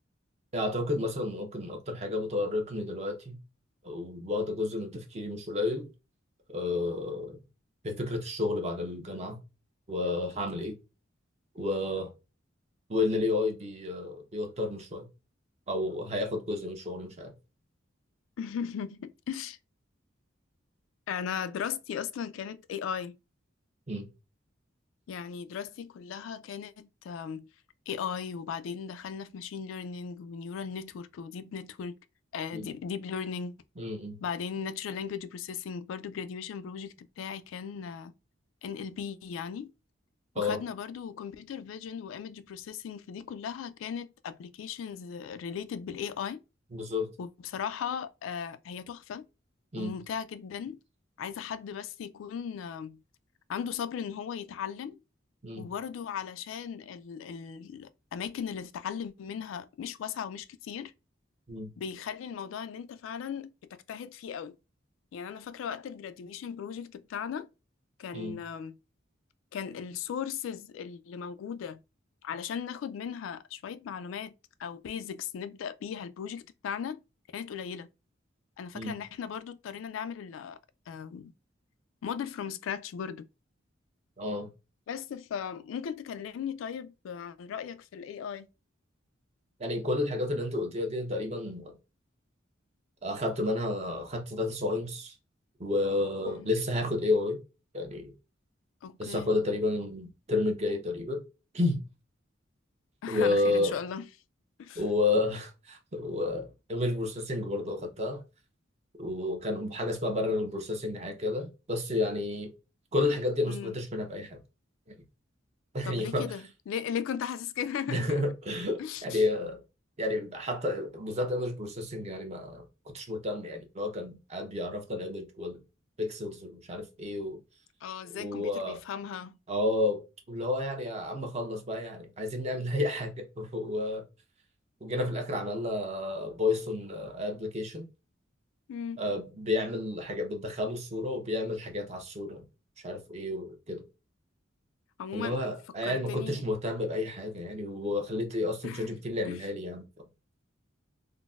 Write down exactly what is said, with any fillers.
أعتقد مثلا ممكن أكتر حاجة بتؤرقني دلوقتي أو واخدة جزء من تفكيري مش قليل، آه، هي فكرة الشغل بعد الجامعة وهعمل إيه، و... وإن ال إيه آي بي... آه، بيوترني شوية أو هياخد جزء من شغلي، مش عارف. انا دراستي اصلا كانت اي اي. مم. يعني دراستي كلها كانت اي اي، وبعدين دخلنا في ماشين ليرنينج ونيورال نتورك وديب نتورك، مم. ديب ليرنينج. مم. بعدين ناتشورال لانجويج بروسيسنج، برضو graduation بروجكت بتاعي كان ان ال بي يعني. اه. وخدنا برضو كمبيوتر فيجن وايمج بروسيسنج، فدي كلها كانت applications related بالاي اي. بالظبط. وبصراحة آه، هي تحفة مم. وممتعة جدا. عايزة حد بس يكون آه، عنده صبر ان هو يتعلم، مم. وبرضه علشان ال- الأماكن اللي تتعلم منها مش واسعة ومش كتير، مم. بيخلي الموضوع ان انت فعلا بتجتهد فيه قوي. يعني انا فاكرة وقت الجراديويشن بروجكت بتاعنا كان مم. آم، كان السورسز اللي موجودة علشان ناخد منها شوية معلومات او بيزكس نبدأ بيها البروجكت بتاعنا كانت قليلة. انا فاكرة ان مم. احنا برضو اضطرينا نعمل موديل فروم سكراتش برضو. اه. بس فممكن تكلمني طيب عن رأيك في ال إيه آي؟ يعني كل الحاجات اللي انت قلتيها دي تقريبا اخدت منها، اخدت داتا ساينس مم. ولسه هاخد اي اي يعني. لسه اوكي. هاخدها تقريبا الترم الجاي تقريبا. على خير ان شاء و الله. و و image processing برضه اخدتها، وكان حاجه اسمها parallel processing حاجه كده، بس يعني كل الحاجات دي انا ما مم. استفدتش منها باي حاجه يعني. طب يعني ليه كده؟ ليه ليه كنت حاسس كده؟ يعني يعني حتى بالذات image processing يعني ما كنتش مهتم، يعني اللي هو كان قاعد بيعرفنا الايمج والبيكسلز ومش عارف ايه و... اه، ازاي و... الكمبيوتر بيفهمها. اه واللي هو يعني يا عم خلص بقى، يعني عايزين نعمل اي حاجه. و... وجينا في الاخر عملنا بايثون ابلكيشن مم. بيعمل حاجات، بتدخله الصوره وبيعمل حاجات على الصوره مش عارف ايه وكده. اللي عموما هو يعني ما كنتش فكرتني. مهتم باي حاجه يعني، وخليت اصلا شات جي بي تي اللي يعملها لي يعني.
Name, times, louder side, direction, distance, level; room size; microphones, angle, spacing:
voice 1, 0.5-3.4 3.8-5.9 6.5-7.4 7.8-9.4 9.9-10.7 11.5-12.1 12.9-15.1 15.7-17.3 23.9-24.1 32.5-32.7 33.8-34.2 40.4-40.6 46.7-47.1 49.7-49.9 55.4-55.7 61.5-61.7 68.1-68.4 78.7-78.9 84.2-84.5 89.6-91.7 93.0-95.1 95.6-97.4 97.7-98.1 99.0-101.2 101.5-101.8 103.1-103.7 104.8-108.2 109.0-112.5 112.9-114.4 114.9-115.0 115.7-116.3 117.9-119.6 120.0-122.6 122.9-125.6 126.0-127.4 128.1-128.8 129.5-134.0 134.8-137.8 139.0-142.4 142.8-143.8 145.1-149.8, left 2 dB, 35° right, 0.6 m, -31 dB
voice 2, 18.4-19.6 21.1-23.2 25.1-27.5 27.9-31.9 32.3-33.5 34.2-38.1 38.6-39.7 40.4-46.4 47.2-49.2 49.8-50.8 51.2-53.0 53.5-55.0 55.6-60.9 61.8-64.6 65.1-67.5 68.0-68.8 69.5-71.8 72.2-74.3 74.6-77.0 77.3-77.9 78.6-80.6 80.9-81.3 82.0-83.3 84.9-88.5 96.3-96.5 98.8-99.4 103.0-104.1 104.6-104.8 113.5-113.8 115.8-118.2 118.8-119.2 127.8-129.4 138.7-139.0 145.0-145.5 145.8-146.5 148.6-148.9 149.2-149.4, left 7 dB, 90° left, 0.3 m, -37 dB
3.8 x 2.0 x 2.3 m
head